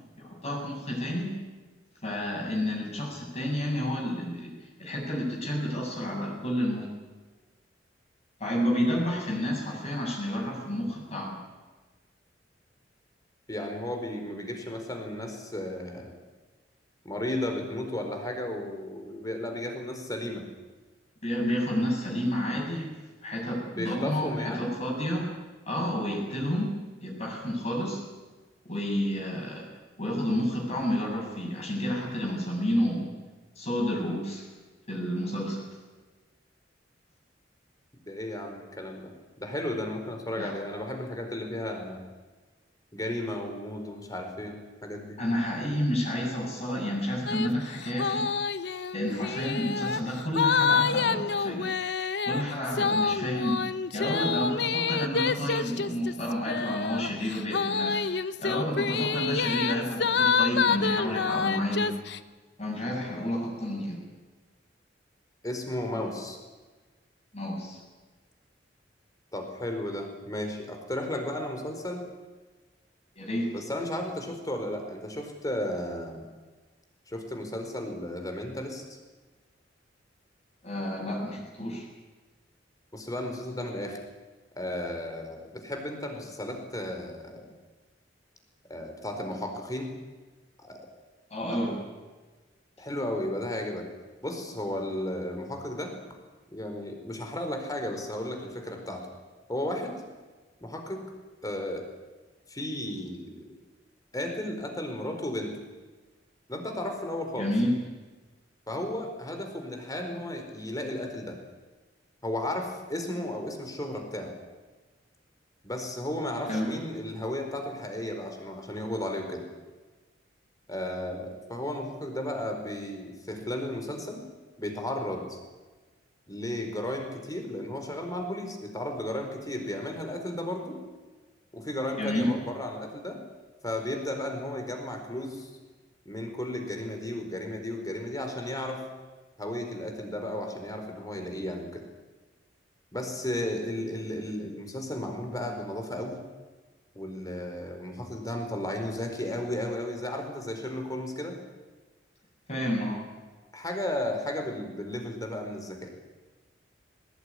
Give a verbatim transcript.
يحطها في مخ تاني، فإن الشخص التاني يعني هو الحتة اللي بتتشال بتأثر على كل المخ، فهيبقى بيدبح في الناس حرفيا عشان يجرب في المخ بتاعهم. يعني هو بي... ما بيجيبش مثلا الناس مريضة بتموت ولا حاجة و... لا بياخد ناس سليمة، بياخد ناس سليمة عادي في حتت بيخطفهم يعني حتت فاضية اه ويقتلهم يذبحهم خالص وي... وياخد المخ بتاعهم يجرب فيه، عشان كده حتى اللي مسمينه سودر اوبس في المسلسل. ده ايه يا عم الكلام ده؟ ده حلو، ده انا ممكن اتفرج عليه، انا بحب الحاجات اللي فيها جريمة وغموض ومش عارف ايه الحاجات دي. انا حقيقي مش عايز اوصلك، يعني مش عايز اكمل لك حكايتي، لان حرفيا المسلسل ده كل حلقة كل حلقة مش فاهم. This is just a spell. I am so free and some other life just. أنا مش عايز أحرقهولك أكتر من كده. اسمه ماوس. ماوس. طب حلو ده، ماشي. أقترح لك بقى أنا مسلسل. يا ريت. بس أنا مش عارف أنت شفته ولا لأ. أنت شفت شفت مسلسل ذا مينتالست؟ آه لا ما شفتوش. بص بقى المسلسل ده من الآخر. آه بتحب انت المسلسلات آه آه بتاعت المحققين؟ اه قوي. حلو قوي، يبقى ده هيعجبك. بص هو المحقق ده يعني مش هحرق لك حاجه، بس هقول لك الفكره بتاعته. هو واحد محقق آه في قاتل قتل مراته وبنته، ده انت تعرفه في الاول خالص. جميل. فهو هدفه من الحياه ان هو يلاقي القاتل ده. هو عارف اسمه او اسم الشهرة بتاعه، بس هو ما يعرفش مين الهوية بتاعته الحقيقية بقى عشان عشان يقبض عليه وكده. آه فهو المحقق ده بقى بي في خلال المسلسل بيتعرض لجرائم كتير، لان هو شغال مع البوليس، بيتعرض لجرائم كتير بيعملها القاتل ده برضه، وفي جرائم تانية بره عن القاتل ده. فبيبدأ بقى ان هو يجمع كلوز من كل الجريمة دي والجريمة دي والجريمة دي عشان يعرف هوية القاتل ده بقى، وعشان يعرف ان هو يلاقيه يعني وكده. بس المسلسل معمول بقى بنظافه قوي، والمحقق ده مطلعينه ذكي قوي قوي قوي، زي عارف انت زي شيرلوك هولمز كده. فاهم. حاجه حاجه بالليفل ده بقى من الذكاء.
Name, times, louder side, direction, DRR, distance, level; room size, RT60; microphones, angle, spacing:
voice 1, 0.2-1.4 2.0-6.9 8.4-11.4 21.2-22.9 23.2-25.3 25.7-26.7 27.0-28.0 28.6-29.7 30.0-33.1 33.6-34.5 34.9-35.6 40.4-40.5 45.2-48.3 48.9-51.7 52.2-53.6 53.9-61.9 62.6-64.0 67.3-67.8 73.1-73.5 80.6-81.8 91.3-91.8 107.4-107.7 116.5-116.7 132.0-132.3 152.5-153.0, equal, 35° left, -1 dB, 7.9 m, -30 dB
voice 2, 13.5-16.1 17.0-20.5 23.5-24.7 38.1-39.1 39.4-42.0 42.9-45.2 65.4-66.4 69.3-72.1 73.5-76.3 77.1-78.8 82.9-84.0 84.6-87.5 88.7-90.0 90.6-90.8 91.5-91.6 92.8-93.8 94.2-95.9 96.5-99.1 99.5-99.9 100.6-101.0 101.4-101.8 102.5-103.5 104.1-105.5 106.5-107.5 108.7-111.4 112.2-114.3 115.6-119.4 120.7-124.2 124.6-125.4 126.3-130.8 131.5-133.2 133.6-135.5 136.0-138.8 139.4-141.8 142.9-146.2 146.9-151.4 153.5-155.9, left 1 dB, 20° left, 4 dB, 4.5 m, -34 dB
sound 1, 47.3-47.5 47.8-62.2, left 5 dB, 65° left, 1.0 m, -27 dB
20.5 x 20.0 x 9.9 m, 1.3 s
head